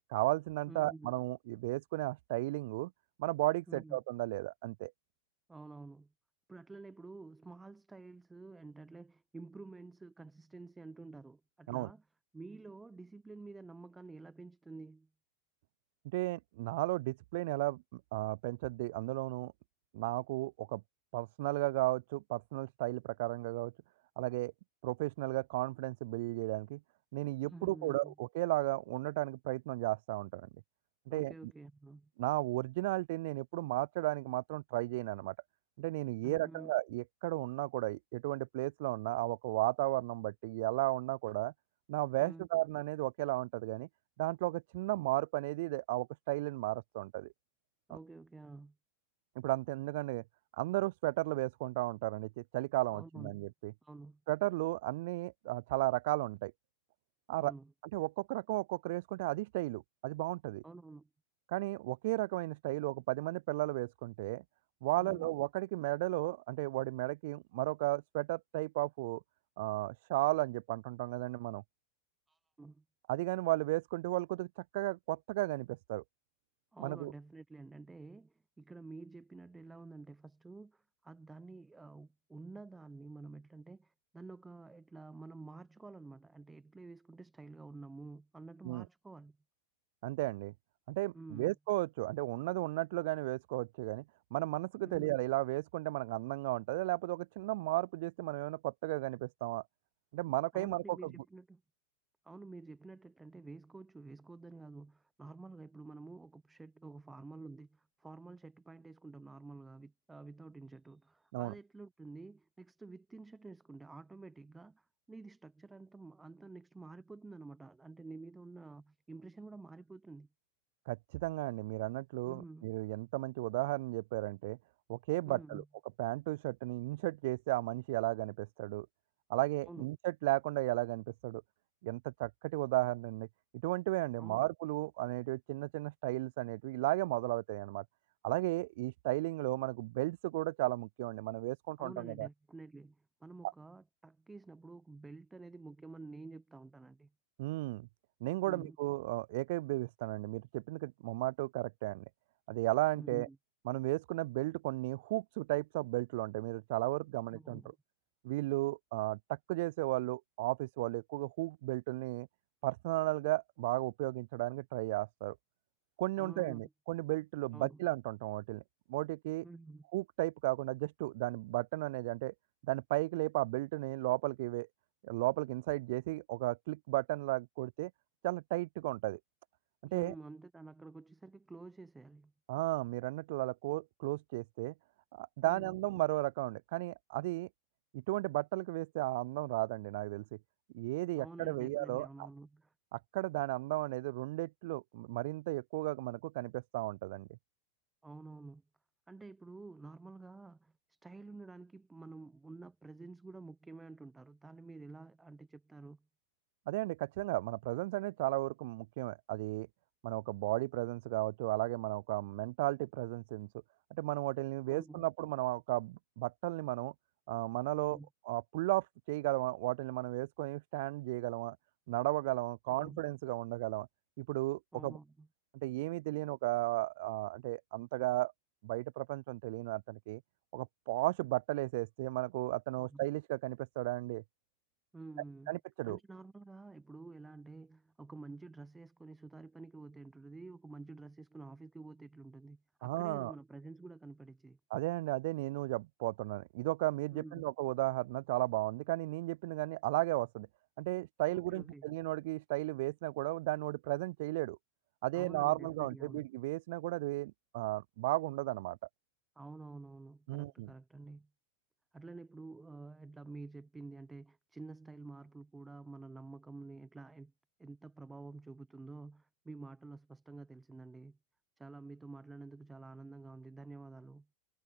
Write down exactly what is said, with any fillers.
కావాల్సిందంతా హ్మ్. మనం ఈ వేసుకునే ఆ స్టైలింగు మన బాడీకి సెట్ హ్మ్. అవుతుందా లేదా అంతే. అవునవును. ఇప్పుడు అట్లనే ఇప్పుడు స్మాల్ స్టైల్స్ అంటే అట్లే ఇంప్రూవ్‌మెంట్స్, కన్సిస్టెన్సీ అంటుంటారు. అట్లా అవును. మీలో డిసిప్లిన్ మీద నమ్మకాన్ని ఎలా పెంచుతుంది? అంటే నాలో డిసిప్లిన్ ఎలా ఆహ్, పెంచద్ది అందులోనూ నాకు ఒక పర్సనల్‌గా గావచ్చు, పర్సనల్ స్టైల్ ప్రకారంగా గావచ్చు, అలాగే ప్రొఫెషనల్‌గా కాన్ఫిడెన్స్ బిల్డ్ జేయడానికి నేను ఎప్పుడూ కూడా హుహు. ఒకేలాగా ఉండటానికి ప్రయత్నం జేస్తా ఉంటానండి. అంటే ఓకే. ఓకే. ఆ! నా ఒరిజినాలిటీని నేనెప్పుడు మార్చడానికి మాత్రం ట్రై చేయననమాట. అంటే నేను ఏ హుహు. రకంగా ఎక్కడ ఉన్నా కూడా, ఎటువంటి ప్లేస్‌లో ఉన్నా, ఆ ఒక వాతావరణం బట్టి ఎలా ఉన్నా కూడా, నా హ్మ్. వేషధారణ అనేది ఒకేలా ఉంటది గానీ, దాంట్లో ఒక చిన్న మార్పనేది ఇది ఆ ఒక స్టైల్‌ని మారుస్తూ ఉంటది. ఆహ్, ఓకే. ఓకే. ఆ! ఇప్పుడు అంతెందుకండి అందరూ స్వెటర్‌లు వేసుకుంటా ఉంటారండి. చ చలికాలం అవునవును. వచ్చిందని జెప్పి. అవును. స్వెటర్‌లు అన్నీ ఆహ్, చాలా రకాలుంటాయి. ఆ ర అవును. అంటే ఒక్కొక్క రకం ఒక్కొక్కరేసుకుంటే అది స్టైలు. అది బావుంటది. అవునవును. కానీ ఒకే రకమైన స్టైల్ ఒక పది మంది పిల్లలు వేసుకుంటే, వాళ్ళలో హ్మ్. ఒకడికి మెడలో అంటే వాడి మెడకి మరొక స్వెటర్ టైప్ ఆఫ్ ఆహ్, షాల్ అని జెప్పి అంటుంటాం గదండీ మనం. హ్మ్. అది గాని వాళ్ళు వేసుకుంటే వాళ్ళు కొద్దిగా చక్కగా కొత్తగా గనిపిస్తారు. అవును. మనకు డెఫినైట్‌లీ అండి. అంటే ఇక్కడ మీరు చెప్పినట్టు ఎలా ఉందంటే ఫస్టు ఆహ్, దాన్ని ఆహ్, ఉన్నదాన్ని మనం ఎట్లంటే దాన్నొక ఇట్లా మనం మార్చుకోవాలనమాట. అంటే ఎట్లా వేసుకుంటే స్టైల్‌గా ఉన్నాము అన్నట్టు హ్మ్. మార్చుకోవాలి. అంతే అండి. అంటే హ్మ్. వేసుకోవచ్చు. అంటే ఉన్నది ఉన్నట్లుగానే వేసుకోవచ్చు గానీ, మన మనసుకు హ్మ్. తెలియాలి. ఇలా వేసుకుంటే మనకు అందంగా ఉంటదా? లేపోతే ఒక చిన్న మార్పు జేస్తే మనం ఏమైనా కొత్తగా గనిపిస్తామా? అంటే మనకై అవునండి. మనకొక మీరు గు చెప్పినట్టు అవును. మీరు చెప్పినట్టు ఎట్లంటే వేసుకోవచ్చు. వేసుకోవద్దని గాదు. నార్మల్‌గా ఇప్పుడు మనము ఒక షర్ట్ ఒక ఫార్మల్ ఉంది. ఫార్మల్ షర్ట్ పాయింట్ ఏసుకుంటాం నార్మల్‌గా విత్ ఆహ్, వితౌట్ ఇన్‌షర్ట్. అవును. అదెట్లుంటుంది నెక్స్ట్ విత్ ఇన్‌షర్ట్ ఏసుకుంటే ఆటోమేటిక్‌గా నీది స్ట్రక్చర్ అంతా మ అంతా నెక్స్ట్ మారిపోతుందనమాట. అంటే నీ మీద ఉన్న ఇంప్రెషన్ గూడా మారిపోతుంది. ఖచ్చితంగా అండి. మీరన్నట్లు హ్మ్. మీరు ఎంత మంచి ఉదాహరణ జెప్పారంటే, ఒకే హ్మ్. బట్టలు ఒక ప్యాంటు, షర్ట్‌ని ఇన్‌షర్ట్ చేస్తే ఆ మనిషి ఎలా గనిపిస్తాడు? అలాగే అవును. ఇన్‌షర్ట్ లేకుండా ఎలా గనిపిస్తాడు? ఎంత చక్కటి ఉదాహరణ అండి. ఇటువంటివే అండి అవును. మార్పులు అనేటివి చిన్న చిన్న స్టైల్స్ అనేటివి ఇలాగే మొదలవుతాయన్నమాట. అలాగే ఈ స్టైలింగ్‌లో మనకు బెల్ట్స్ కూడా చాలా ముఖ్యం అండి. మనం వేసుకుంటూ ఉంటాం అవునండి. గదా! డెఫినైట్‌లీ. మనం ఒక టక్ ఏసినప్పుడు ఒక బెల్ట్ అనేది ముఖ్యమని నేను జెప్తా ఉంటానండి. హ్మ్. నేను గూడా హ్మ్. మీకు ఆహ్, ఏకీభవిస్తానండి. మీరు చెప్పింది క మొమాటో కరెక్టే అండి. అది ఎలా అంటే, హ్మ్. మనం వేసుకున్న బెల్ట్ కొన్ని హూక్స్ టైప్స్ ఆఫ్ బెల్ట్‌లుంటాయి. మీరు చాలా వరకు గమనించుంటరు. అవును. వీళ్ళు ఆహ్, టక్ జేసేవాళ్ళు, ఆఫీస్ వాళ్ళు ఎక్కువగా హూక్ బెల్టుల్ని పర్సనల్‌గా బాగా ఉపయోగించడానికి ట్రై జేస్తారు. కొన్ని ఆ! ఉంటాయండి. కొన్ని బెల్టులు అవును. బకిల్ అంటుంటాం వాటిల్ని. మోటికి హుహు. హూక్ టైప్ కాకుండా జస్ట్ దాని బటన్ అనేది అంటే దాన్ని పైకి లేపి ఆ బెల్ట్‌ని లోపలికి వే లోపలికి ఇన్సైడ్ జేసి ఒక క్లిక్ బటన్ లాగా కొడితే చాలా టైట్‌గా ఉంటది. అంటే హ్మ్. అంతే దాన్నక్కడికొచ్చేసరికి క్లోజ్ చేసేయాలి. ఆ! మీరన్నట్లు అలా కో క్లోజ్ చేస్తే ఆహ్, దాని హ్మ్. అందం మరో రకం అండి. కానీ అది ఇటువంటి బట్టలకి వేస్తే ఆ అందం రాదండి నాకు దెలిసి. ఏది ఎక్కడ అవునండి. వేయాలో డెఫినైట్‌లీ. అ అవునవును. అక్కడ దాని అందం అనేది రెండిట్లు మరింత ఎక్కువగా మనకు కనిపిస్తా ఉంటదండి. అవునవును. అంటే ఇప్పుడు నార్మల్‌గా స్టైల్ ఉండడానికి మనం ఉన్న ప్రెజెన్స్ గూడా ముఖ్యమే అంటుంటారు. దాన్ని మీరెలా అంటే చెప్తారు? అదే అండి. ఖచ్చితంగా. మన ప్రెజెన్స్ అనేది చాలా వరకు ముఖ్యమే. అది మన ఒక బాడీ ప్రెజెన్స్ గావచ్చు, అలాగే మన ఒక మెంటాలిటీ ప్రెజెన్స్ సెన్స్ అంటే మనం వాటిల్ని అవును. వేసుకున్నప్పుడు మనం ఆ ఒక బట్టల్ని మనం ఆహ్, మనలో హ్మ్. ఆహ్, పుల్ ఆఫ్ చేయగలమా? వాటిల్ని మనం వేసుకొని స్టాండ్ జేయగలమా? నడవగలమా? హ్మ్. కాన్ఫిడెన్స్‌గా ఉండగలమా? ఇప్పుడు ఒక అవును. అంటే ఏమీ తెలియని ఒక ఆహ్, అంటే అంతగా బయట ప్రపంచం తెలియని అతనికి ఒక పాష్ బట్టలేసేస్తే మనకు అతను అవును. స్టైలిష్‌గా కనిపిస్తాడా అండి? హ్మ్. క హ్మ్. కనిపించడు. అంటే నార్మల్‌గా ఇప్పుడు ఎలా అంటే ఒక మంచి డ్రెస్ ఏసుకొని సుతారీ పనికి పోతే ఎటుంటది, ఒక మంచి డ్రెస్ ఏసుకొని ఆఫీస్‌కి పోతే ఎట్లుంటుంది? అక్కడే గదా ఆ! మన ప్రెజెన్స్ గూడా కనపడిచ్చేది. అదే అండి. అదే నేను చెప్పబోతున్నాను. ఇదొక మీరు హ్మ్. జెప్పింది ఒక ఉదాహరణ చాలా బావుంది. కానీ నేను జెప్పింది గాని అలాగే వస్తది. అంటే స్టైల్ ఓకే. గురించి ఓకే. తెలియనోడికి స్టైల్ వేసినా కూడా దాన్ని వాడు ప్రెజెంట్ చేయలేడు. అదే అవునండి. నార్మల్‌గా డెఫినైట్‌లీ ఉంటే అవును. వీడికి వేసినా కూడా అది ఆహ్, బాగుండదనమాట. అవునవునవును. కరెక్ట్. హ్మ్. కరెక్ట్ అండి. అట్లనే ఇప్పుడు ఆహ్, ఎట్లా మీరు చెప్పింది అంటే చిన్న స్టైల్ మార్పులు కూడా మన నమ్మకంని ఎట్లా ఎన్ ఎంత ప్రభావం చూపుతుందో మీ మాటల్లో స్పష్టంగా తెలిసిందండి. చాలా మీతో మాట్లాడినందుకు చాలా ఆనందంగా ఉంది. ధన్యవాదాలు.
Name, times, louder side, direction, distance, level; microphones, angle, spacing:
voice 1, 0.1-2.9 3.2-4.9 11.7-11.9 16.1-19.5 19.9-20.8 21.1-23.7 24.2-24.5 24.8-26.8 27.1-30.5 31.1-31.3 32.2-35.3 35.8-41.5 41.9-43.9 44.2-47.3 47.9-48.0 49.4-50.2 50.6-53.7 54.3-56.5 57.3-57.5 57.9-60.6 61.5-64.4 64.8-69.2 69.6-71.6 73.1-76.0 76.8-77.1 88.6-88.9 90.0-90.5 90.9-94.0 94.3-99.6 100.1-101.1 111.3-111.5 120.9-124.6 124.9-125.6 126.0-128.9 129.3-131.4 131.8-133.3 133.6-137.8 138.2-142.3 147.4-147.9 148.2-152.0 152.5-153.3 153.7-157.6 158.2-162.3 162.6-165.4 166.0-168.6 168.9-169.5 169.9-172.3 172.7-174.7 175.0-177.9 178.2-179.2 179.8-180.1 182.5-184.7 185.1-187.5 187.9-190.2 190.7-192.1 192.9-197.3 206.7-209.7 210.0-213.5 213.9-216.9 217.3-218.0 218.3-221.6 221.9-223.9 224.2-225.0 225.6-228.3 228.6-230.2 230.5-234.2 235.5-236.0 242.8-243.3 244.7-250.5 250.8-254.6 255.0-258.8 260.3-260.7, right 19 dB, 60° right, 0.3 m, -34 dB
voice 2, 0.7-1.1 3.7-4.0 5.5-6.1 6.5-12.0 12.3-15.1 27.4-28.1 31.1-32.1 36.2-36.7 42.2-42.5 47.9-48.8 52.9-53.5 53.8-54.2 57.4-57.7 60.6-61.1 65.0-65.3 72.3-72.8 76.7-89.4 91.1-91.5 94.8-95.1 100.5-101.6 102.2-120.3 122.3-122.7 125.2-125.7 129.7-129.9 134.2-134.4 141.8-147.1 148.4-148.8 153.0-153.4 157.3-157.7 166.2-166.6 167.5-167.8 169.4-169.8 179.9-182.3 185.4-185.7 191.2-192.7 198.0-198.6 199.1-206.0 214.7-215.1 217.9-218.1 222.7-223.0 224.7-225.3 232.8-233.0 234.9-235.6 235.8-244.6 247.1-247.5 251.3-251.9 255.1-256.2 259.4-261.3 261.9-267.3 267.6-271.2 271.6-274.3, right 3 dB, 10° right, 0.7 m, -50 dB
hypercardioid pair, 100°, 0 cm